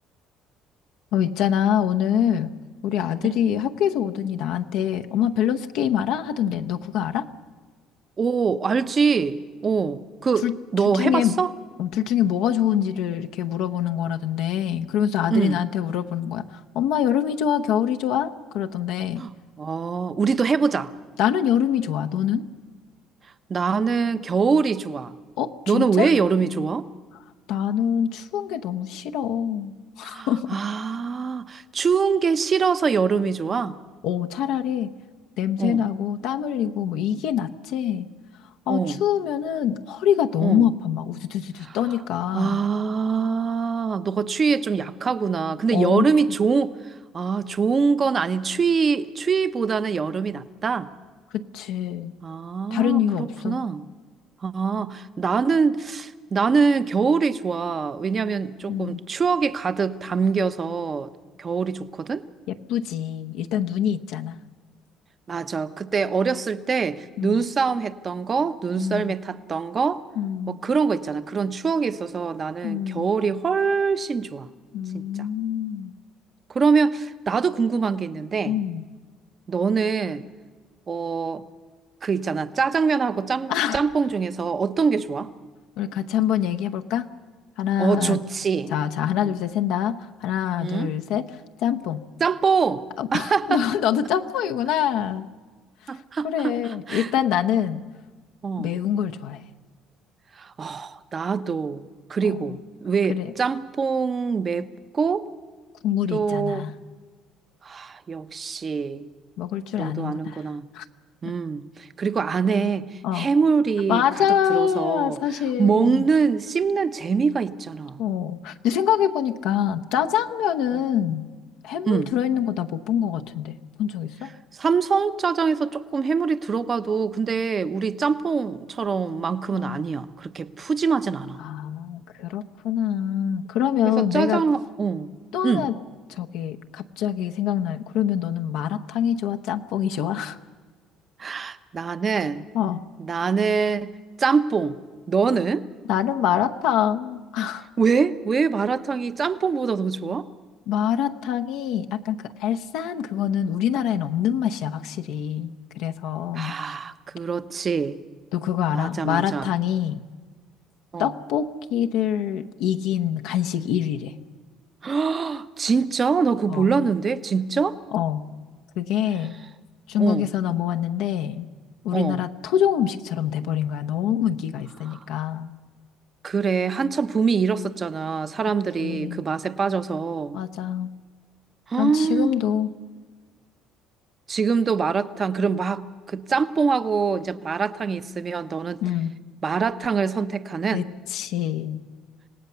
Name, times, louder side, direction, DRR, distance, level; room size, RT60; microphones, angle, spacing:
voice 1, 1.1-2.5 2.8-7.3 10.4-10.5 10.9-11.4 11.8-19.2 21.2-22.5 25.4-26.1 27.5-30.5 34.0-34.9 35.4-38.1 38.7-42.6 45.7-46.1 51.3-52.1 52.7-53.6 58.7-59.0 62.5-64.4 67.2-67.4 68.8-69.1 70.2-70.6 72.6-73.1 74.7-75.9 78.5-78.8 83.5-83.8 85.8-87.1 87.6-88.2 88.7-91.3 91.6-92.0 93.0-95.2 96.2-97.8 98.6-99.4 102.5-102.6 103.1-103.3 105.8-106.7 109.4-110.4 110.7-110.8 113.0-113.3 113.9-116.1 118.0-121.3 121.6-124.3 129.5-129.8 131.4-134.4 135.3-135.7 136.1-140.4 142.5-142.8 145.9-147.6 150.7-156.6 158.3-160.0 161.0-164.1 166.5-166.7 167.9-168.3 168.8-169.3 169.9-171.5 171.8-175.5 178.8-179.2 180.3-180.9 181.8-182.7 188.8-189.1 190.7-191.8, left 9 dB, 75° left, 6 dB, 0.9 m, -25 dB
voice 2, 8.2-9.4 9.6-10.5 10.7-11.5 15.3-15.6 19.2-20.9 23.5-25.1 25.7-26.8 30.0-33.7 35.6-35.8 38.7-39.0 40.4-40.7 41.6-41.8 42.3-50.9 52.2-53.8 54.4-61.1 61.4-62.2 65.3-70.0 70.5-74.5 74.9-75.0 76.5-78.6 79.5-80.2 80.9-81.4 82.0-85.3 87.8-88.7 90.6-90.9 92.2-92.9 93.1-93.6 95.9-96.5 96.9-97.1 98.4-98.7 100.4-104.7 104.9-105.2 106.1-106.7 107.6-109.1 109.8-110.7 111.2-114.2 114.5-115.2 115.6-118.0 120.7-120.8 121.8-122.1 124.5-131.4 133.9-135.1 135.4-135.6 141.2-142.4 143.0-143.9 144.2-144.8 145.1-145.6 147.8-150.3 156.3-158.0 158.7-159.5 160.9-161.2 164.8-167.8 170.0-170.3 171.9-172.2 174.9-175.0 176.2-180.4 181.7-182.3 184.3-188.8 189.4-190.8, right 5 dB, 30° right, 13 dB, 0.8 m, -24 dB
26.5 x 18.0 x 6.9 m, 1.4 s
cardioid pair, 140°, 0 cm